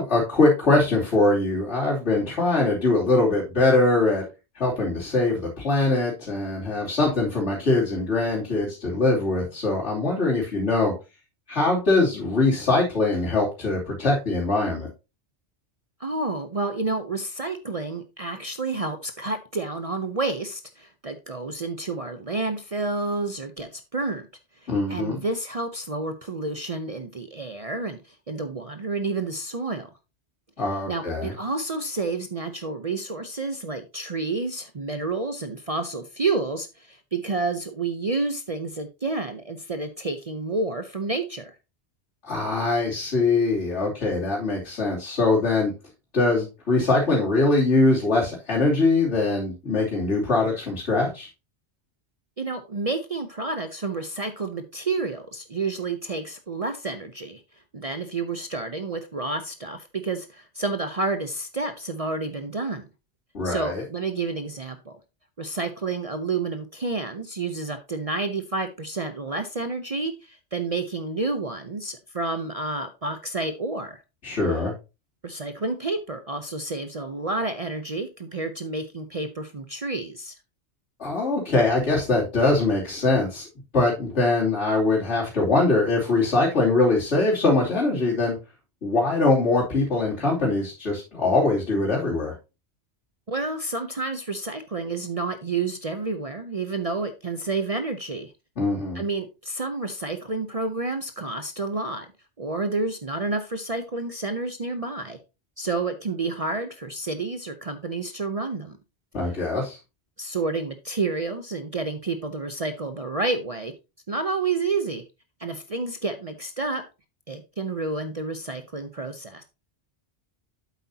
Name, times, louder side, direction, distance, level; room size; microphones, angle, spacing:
voice 1, 0.0-4.2 4.5-10.9 11.5-14.9 24.7-25.2 30.6-31.3 42.2-45.7 46.1-51.3 63.3-63.8 74.2-74.7 81.0-83.5 83.7-88.3 88.8-92.3 98.6-99.0 109.1-109.8, left 2 dB, 85° left, 3.2 m, -22 dB
voice 2, 16.0-24.3 24.6-29.9 30.9-41.6 52.4-57.4 57.7-62.9 63.4-65.0 65.4-74.0 75.2-80.4 93.3-98.3 98.9-102.1 102.4-105.2 105.6-108.8 109.3-109.4 110.2-113.7 114.1-115.0 115.4-116.8 117.3-119.4, right 3 dB, 35° right, 0.7 m, -30 dB
8.3 x 7.9 x 2.8 m
omnidirectional pair, 1.1 m